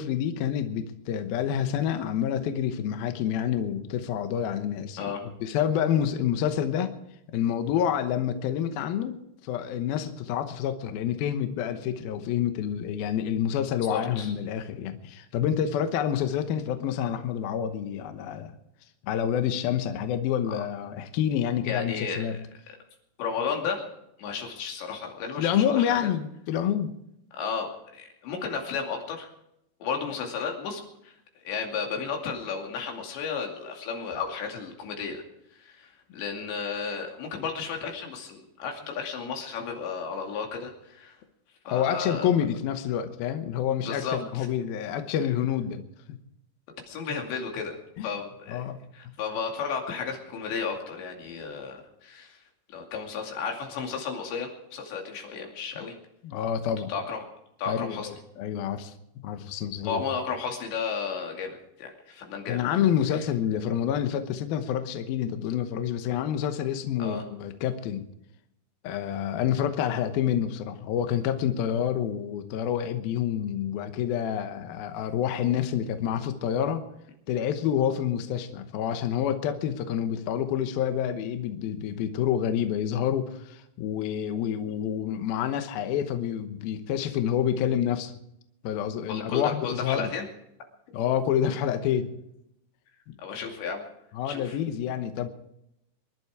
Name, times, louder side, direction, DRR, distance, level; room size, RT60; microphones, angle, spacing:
voice 1, 0.0-5.1 5.4-6.9 7.3-18.5 19.0-22.4 25.4-26.9 41.7-45.8 46.1-46.2 48.0-48.1 48.5-48.8 56.2-56.9 57.7-58.9 59.2-60.0 62.5-68.0 68.8-76.8 77.3-88.1 88.6-90.1 90.9-92.1 93.1-93.2 94.1-95.3, left 9 dB, 70° left, 8 dB, 2.6 m, -28 dB
voice 2, 5.0-5.3 13.9-14.3 20.5-20.6 21.6-22.3 23.2-23.8 24.2-26.1 27.3-29.3 29.8-31.2 31.4-35.2 35.5-41.2 41.7-42.3 43.8-44.5 46.9-47.8 48.0-48.7 48.9-52.4 52.7-56.0 56.9-57.2 57.6-58.1 59.8-62.6 63.1-63.3 67.0-67.2 89.1-90.3 93.2-93.8 94.3-94.6, left 5 dB, 90° left, 2 dB, 4.8 m, -33 dB
24.5 x 11.5 x 4.8 m, 0.80 s
omnidirectional pair, 5.0 m